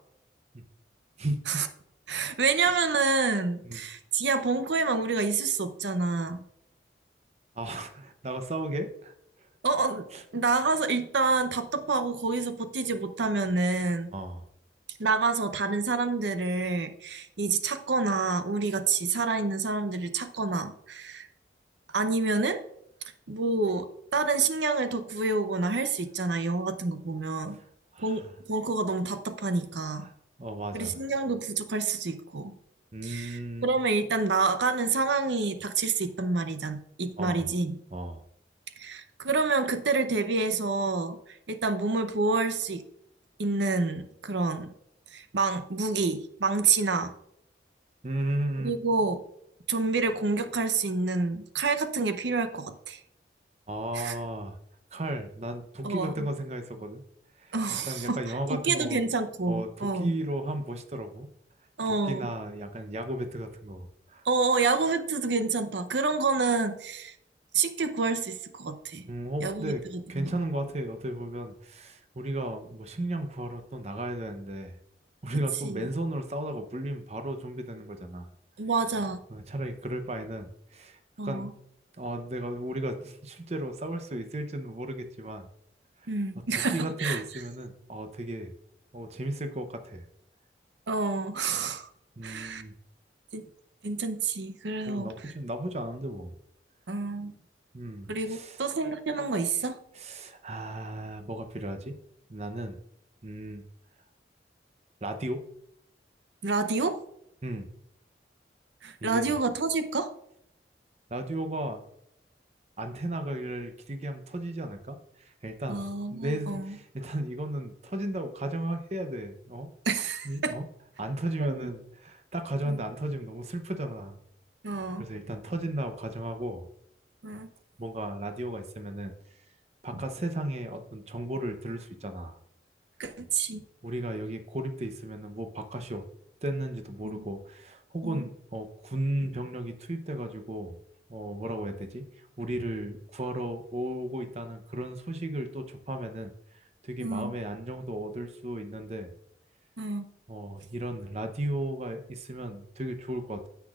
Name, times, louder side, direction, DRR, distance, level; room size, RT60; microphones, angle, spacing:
voice 1, 1.2-1.7 3.6-3.8 7.6-9.1 9.4-9.5 10.1-10.2 14.1-14.4 27.5-27.6 27.9-28.3 30.0-30.1 30.4-31.0 32.9-33.6 37.2-37.5 37.9-38.2 48.0-48.7 53.7-54.6 54.9-57.0 57.4-59.0 59.5-61.3 62.0-64.3 69.1-69.8 70.1-74.8 75.2-78.3 79.3-81.5 82.0-85.5 86.0-86.1 86.5-88.5 88.9-90.0 92.2-92.7 94.8-96.3 97.7-98.6 99.9-102.0 102.3-102.8 103.2-103.6 105.0-105.4 107.4-107.7 109.0-109.3 111.1-111.8 112.8-119.7 120.2-120.7 121.0-124.2 125.0-126.7 127.8-129.1 129.8-132.4 133.8-136.0 136.4-140.8 141.1-149.1 150.3-153.5, right 1 dB, 35° right, 7 dB, 0.7 m, -35 dB
voice 2, 2.1-6.4 9.6-10.0 10.3-14.1 15.0-21.3 21.9-22.6 23.3-27.6 28.0-28.2 28.5-30.1 30.7-32.6 33.0-37.8 38.8-42.8 43.4-44.7 45.1-47.1 48.6-49.2 49.7-53.0 53.9-54.1 55.8-56.3 57.5-58.2 58.5-60.1 61.8-62.3 64.2-67.1 67.5-69.1 69.4-70.3 75.6-75.8 78.6-79.2 81.2-81.5 86.1-87.2 90.9-91.9 92.2-92.6 93.3-93.5 93.8-95.1 96.9-97.3 98.1-99.8 106.4-107.0 108.8-110.1 115.7-116.7 119.9-120.5 121.4-121.7 122.7-122.8 124.6-125.0 127.2-127.5 129.9-130.0 133.0-133.6 137.0-137.3 138.0-138.3 147.0-147.3 149.8-150.0, right 4 dB, 85° right, 9 dB, 0.7 m, -28 dB
10.0 x 8.2 x 2.4 m, 0.74 s
head